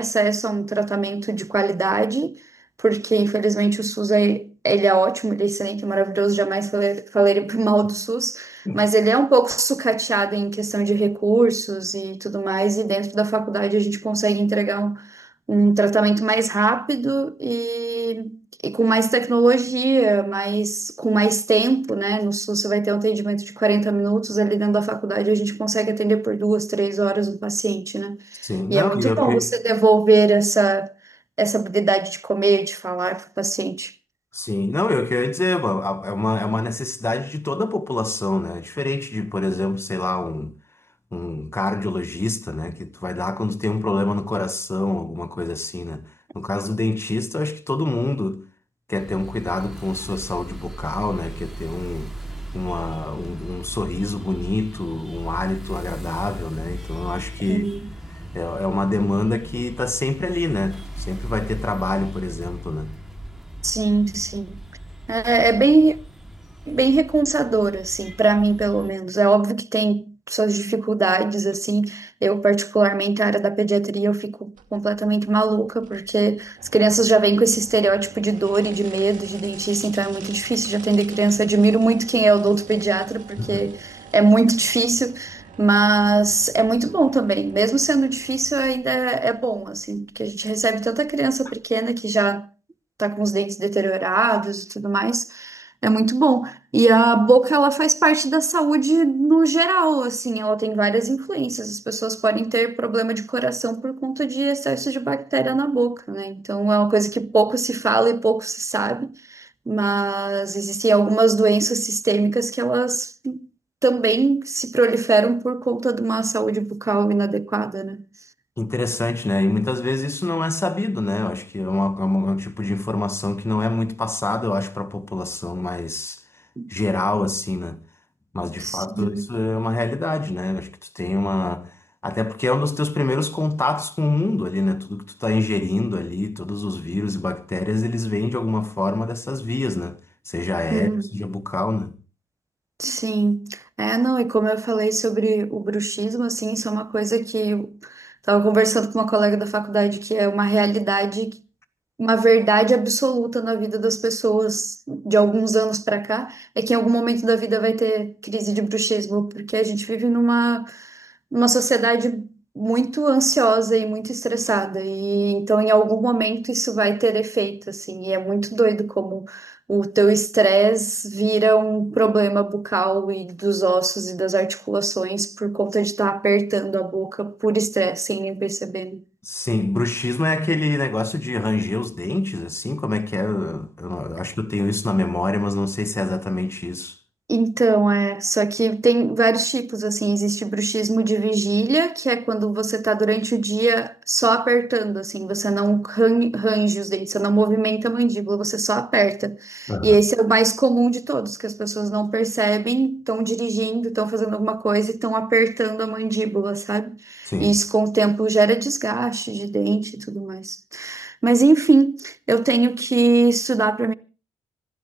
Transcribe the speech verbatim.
acesso a um tratamento de qualidade, porque infelizmente o SUS é, ele é ótimo, ele é excelente, é maravilhoso, jamais falei, falei mal do SUS, mas ele é um pouco sucateado em questão de recursos e tudo mais, e dentro da faculdade a gente consegue entregar um, um tratamento mais rápido e, e com mais tecnologia, mais, com mais tempo, né? No SUS você vai ter um atendimento de quarenta minutos, ali dentro da faculdade a gente consegue atender por duas, três horas o paciente, né? Sim, e não, é muito bom acredito... você devolver essa... essa habilidade de comer, de falar para o paciente. Sim, não, eu queria dizer, é uma, é uma necessidade de toda a população, né? Diferente de, por exemplo, sei lá, um, um cardiologista, né? Que tu vai dar quando tem um problema no coração, alguma coisa assim, né? No caso do dentista, eu acho que todo mundo quer ter um cuidado com a sua saúde bucal, né? Quer ter um, uma, um, um sorriso bonito, um hálito agradável, né? Então, eu acho que é uma demanda que está sempre ali, né? Sempre vai ter trabalho, por exemplo, né? Sim, sim. É, é bem, bem recompensador, assim, para mim, pelo menos. É óbvio que tem suas dificuldades, assim. Eu, particularmente, a área da pediatria, eu fico completamente maluca, porque as crianças já vêm com esse estereótipo de dor e de medo de dentista, então é muito difícil de atender criança. Admiro muito quem é odontopediatra, porque é muito difícil. Mas é muito bom também, mesmo sendo difícil, ainda é bom, assim, porque a gente recebe tanta criança pequena que já tá com os dentes deteriorados e tudo mais, é muito bom. E a boca, ela faz parte da saúde no geral, assim, ela tem várias influências, as pessoas podem ter problema de coração por conta de excesso de bactéria na boca, né? Então é uma coisa que pouco se fala e pouco se sabe, mas existem algumas doenças sistêmicas que elas também se proliferam por conta de uma saúde bucal inadequada, né? Interessante, né? E muitas vezes isso não é sabido, né? Eu acho que é, uma, é um tipo de informação que não é muito passada, eu acho, para a população mais geral, assim, né? Mas, de fato, Sim. isso é uma realidade, né? Eu acho que tu tem uma... Até porque é um dos teus primeiros contatos com o mundo ali, né? Tudo que tu tá ingerindo ali, todos os vírus e bactérias, eles vêm de alguma forma dessas vias, né? Seja aéreo, Hum. seja bucal, né? Sim, é, não, e como eu falei sobre o bruxismo, assim, isso é uma coisa que eu estava conversando com uma colega da faculdade, que é uma realidade, uma verdade absoluta na vida das pessoas de alguns anos para cá, é que em algum momento da vida vai ter crise de bruxismo, porque a gente vive numa, numa sociedade muito ansiosa e muito estressada, e então em algum momento isso vai ter efeito, assim, e é muito doido como o teu estresse vira um problema bucal e dos ossos e das articulações por conta de estar apertando a boca por estresse, sem nem perceber. Sim, bruxismo é aquele negócio de ranger os dentes, assim, como é que é? Eu, eu acho que eu tenho isso na memória, mas não sei se é exatamente isso. Então, é, só que tem vários tipos, assim, existe bruxismo de vigília, que é quando você tá durante o dia só apertando, assim, você não ran- range os dentes, você não movimenta a mandíbula, você só aperta. E Aham. esse é o mais comum de todos, que as pessoas não percebem, estão dirigindo, estão fazendo alguma coisa e estão apertando a mandíbula, sabe? E Sim. isso com o tempo gera desgaste de dente e tudo mais. Mas enfim, eu tenho que estudar para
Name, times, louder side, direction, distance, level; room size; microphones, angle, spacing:
voice 1, 0.0-2.4 2.8-30.9 31.4-33.9 57.5-57.8 63.6-64.6 65.1-66.0 66.7-92.5 93.0-113.4 113.8-118.0 126.6-126.7 128.6-129.3 140.7-141.1 142.8-151.4 152.0-162.3 162.6-179.0 187.3-213.9, right 3 dB, 20° right, 0.7 m, -21 dB
voice 2, 28.4-29.5 34.3-40.5 41.1-46.0 46.3-48.4 48.9-52.1 52.5-57.7 58.3-62.9 83.4-83.6 118.6-126.2 126.7-127.8 128.3-131.7 132.0-140.0 140.2-141.9 178.4-178.5 179.2-187.0 199.7-200.0 207.3-207.5, left 2 dB, 20° left, 1.5 m, -25 dB
sound 1, 48.9-68.9, right 1 dB, ahead, 2.8 m, -37 dB
sound 2, 74.6-91.6, right 7 dB, 75° right, 2.7 m, -43 dB
26.0 x 12.0 x 3.3 m
supercardioid pair, 60°, 14 cm